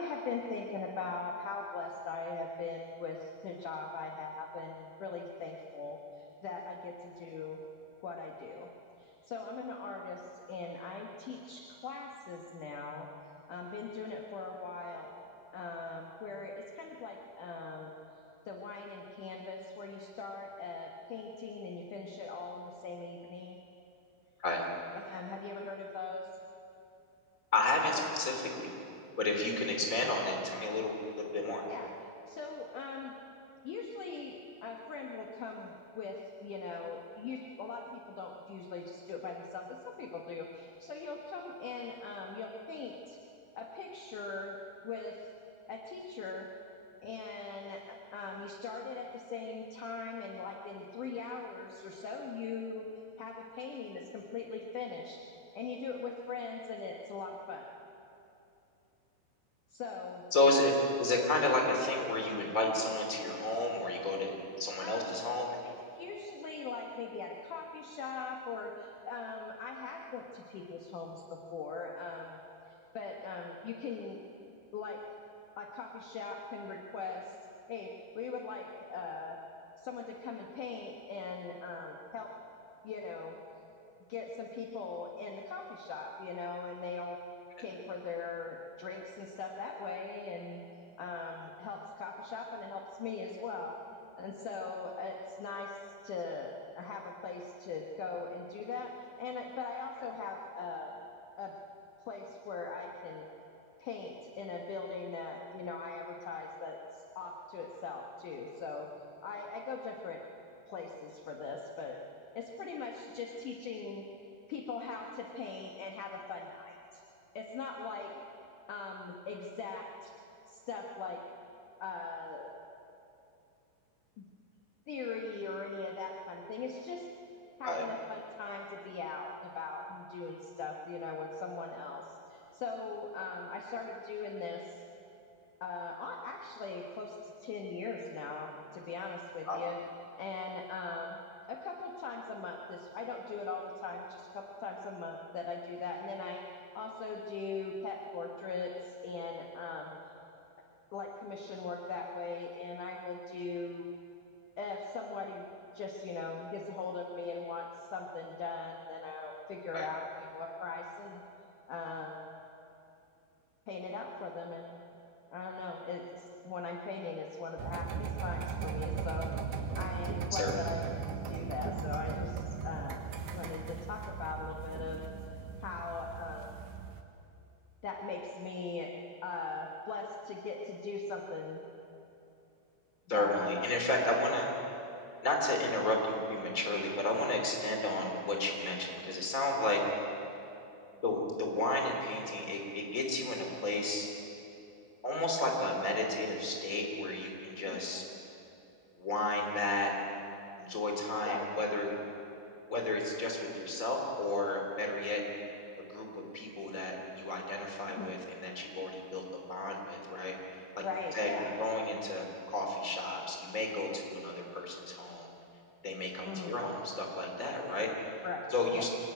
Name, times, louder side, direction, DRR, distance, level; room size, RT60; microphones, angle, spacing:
voice 1, 0.0-7.6 8.0-8.7 9.0-10.2 10.5-13.1 13.5-15.1 15.5-17.9 18.5-23.6 24.9-26.3 27.9-28.1 30.0-30.1 31.7-31.9 32.3-33.1 33.6-43.2 43.5-44.6 44.8-45.2 45.7-46.5 47.0-52.9 53.2-55.2 55.5-57.7 59.7-60.5 64.8-65.1 65.6-72.4 72.7-74.2 74.7-75.0 75.6-77.3 77.7-79.4 79.8-82.3 82.8-83.4 84.1-87.2 87.6-90.6 91.0-93.8 94.2-95.8 96.0-100.9 101.4-101.6 102.1-103.2 103.8-106.8 107.2-108.9 109.2-110.2 110.7-112.0 112.4-114.0 114.5-117.0 117.3-118.1 118.7-120.1 120.5-121.2 121.8-122.5 124.2-124.3 124.9-127.0 127.6-134.7 135.6-137.1 137.4-139.8 140.2-141.2 141.5-146.4 146.7-149.9 150.9-153.9 154.6-155.5 155.7-161.2 161.7-162.2 163.7-164.8 165.3-166.0 166.4-170.9 171.3-175.0 175.6-176.5 177.8-178.9 179.2-181.6 183.1-183.7 184.0-184.1 197.6-197.9 201.2-201.5 207.9-208.2 210.8-211.5 216.2-216.6 218.2-218.9, left 4 dB, 60° left, 1 dB, 2.3 m, -41 dB
voice 2, 27.5-28.7 29.2-31.6 60.3-60.7 61.0-65.6 87.6-87.7 127.6-127.9 139.5-139.6 159.7-159.9 170.3-170.5 183.1-184.5 185.2-189.8 191.0-194.1 195.0-198.0 199.0-199.9 200.6-201.9 202.7-205.2 205.8-210.8 211.1-215.3 215.8-218.1 218.5-218.9, left 2 dB, 20° left, 2 dB, 2.9 m, -32 dB
sound 1, 167.6-177.0, right 6 dB, 70° right, 3.1 m, -38 dB
24.5 x 21.0 x 9.2 m, 2.8 s
omnidirectional pair, 5.3 m